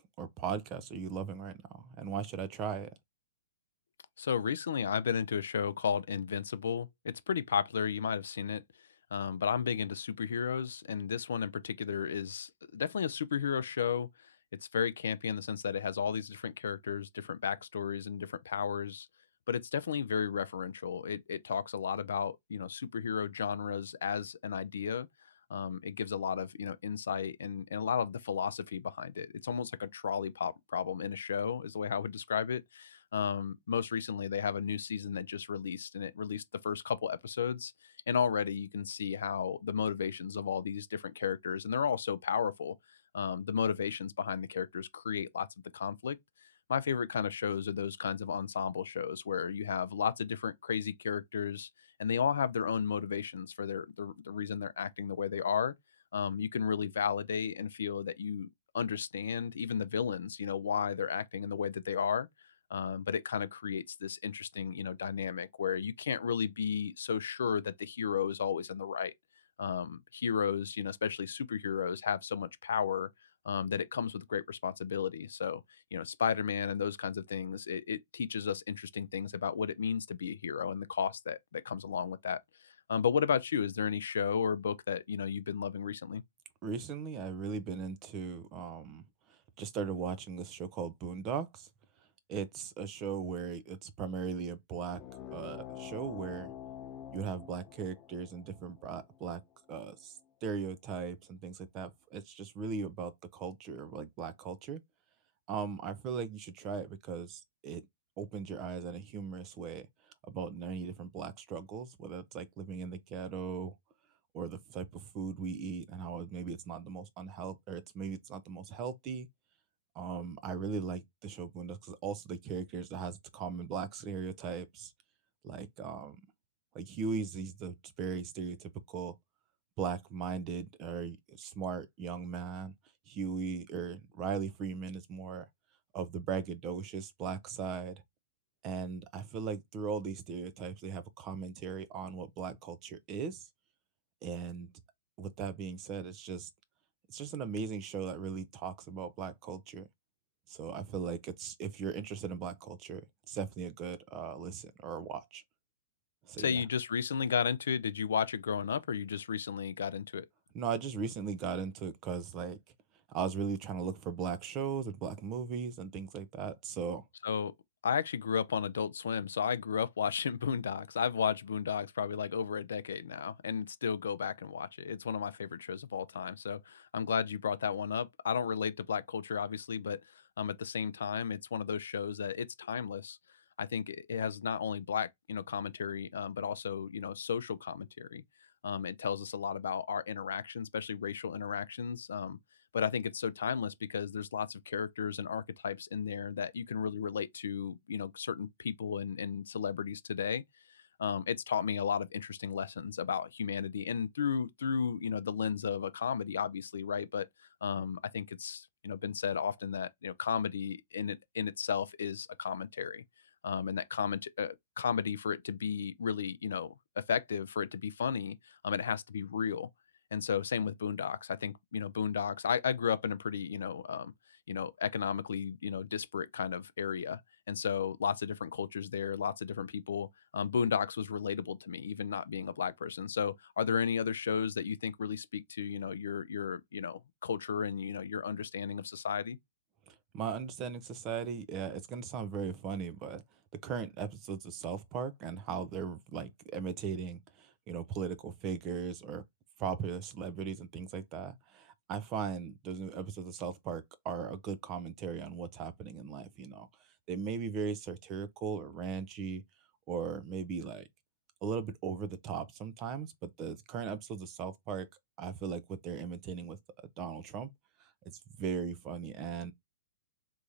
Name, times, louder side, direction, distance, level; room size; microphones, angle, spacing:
voice 1, 0.2-2.9 86.6-89.0 89.6-91.7 92.3-95.0 95.3-96.5 97.1-99.4 99.7-104.8 105.5-107.8 108.2-109.9 110.2-113.7 114.3-119.3 120.0-124.9 125.4-126.2 126.7-129.2 129.8-132.7 133.1-135.5 135.9-138.0 138.6-143.5 144.2-144.7 145.2-146.5 147.1-149.9 150.5-155.4 156.2-156.6 160.5-162.6 163.1-167.0 239.9-243.2 243.6-249.2 249.6-256.7 257.1-259.4 259.9-260.9 261.4-264.9 265.2-267.5 268.1-269.5, right 6 dB, 35° right, 0.7 m, -38 dB
voice 2, 4.2-8.6 9.1-14.3 14.7-19.1 19.5-25.1 25.5-42.7 43.1-45.5 45.7-46.2 46.7-51.7 52.0-55.7 56.1-58.5 58.7-62.3 62.7-69.1 69.6-73.1 73.4-75.6 75.9-86.2 156.4-160.3 167.2-167.5 167.8-180.0 180.4-183.2 183.6-188.2 188.6-192.4 192.7-200.4 201.0-207.3 207.6-213.0 213.4-219.7 220.1-224.1 224.5-227.2 227.5-239.4, left 7 dB, 80° left, 0.4 m, -33 dB
sound 1, 94.9-100.0, left 11 dB, 25° left, 0.6 m, -47 dB
3.6 x 3.0 x 2.6 m
hypercardioid pair, 130°, 0 cm